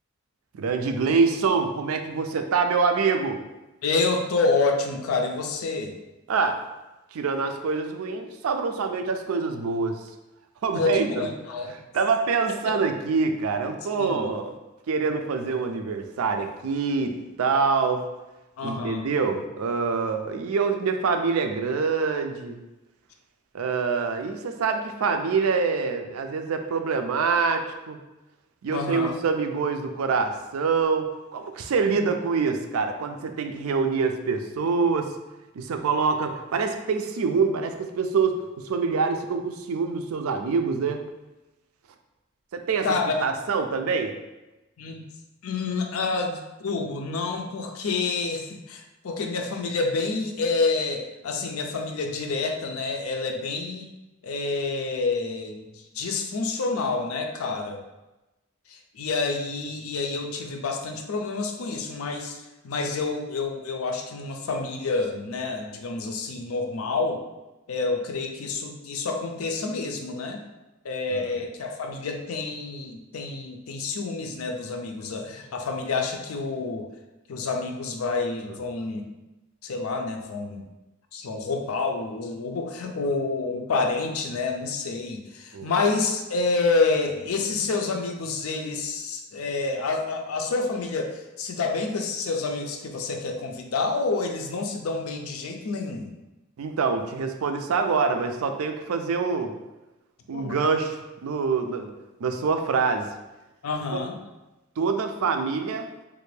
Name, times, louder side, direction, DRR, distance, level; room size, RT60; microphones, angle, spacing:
voice 1, 0.5-3.4 6.3-6.6 7.1-10.0 10.6-11.3 11.7-14.5 14.9-18.0 18.6-22.6 23.5-28.0 28.6-31.1 31.3-35.1 35.6-41.0 42.5-42.9 43.2-44.1 71.1-71.3 85.5-85.7 96.6-99.5 100.3-101.9 102.2-103.1 103.9-104.0 104.8-105.9, right 5 dB, 85° right, 6 dB, 0.4 m, -25 dB
voice 2, 3.8-5.9 10.7-11.7 12.7-12.8 13.9-14.3 18.6-19.1 28.7-29.2 42.8-43.1 44.8-45.0 45.4-53.9 54.2-57.8 58.7-67.2 67.7-70.4 70.8-76.9 77.3-79.0 79.6-80.6 81.1-96.1 100.3-100.5 103.6-104.2, left 3 dB, 85° left, 4 dB, 0.5 m, -28 dB
3.3 x 2.5 x 3.2 m, 1.0 s
head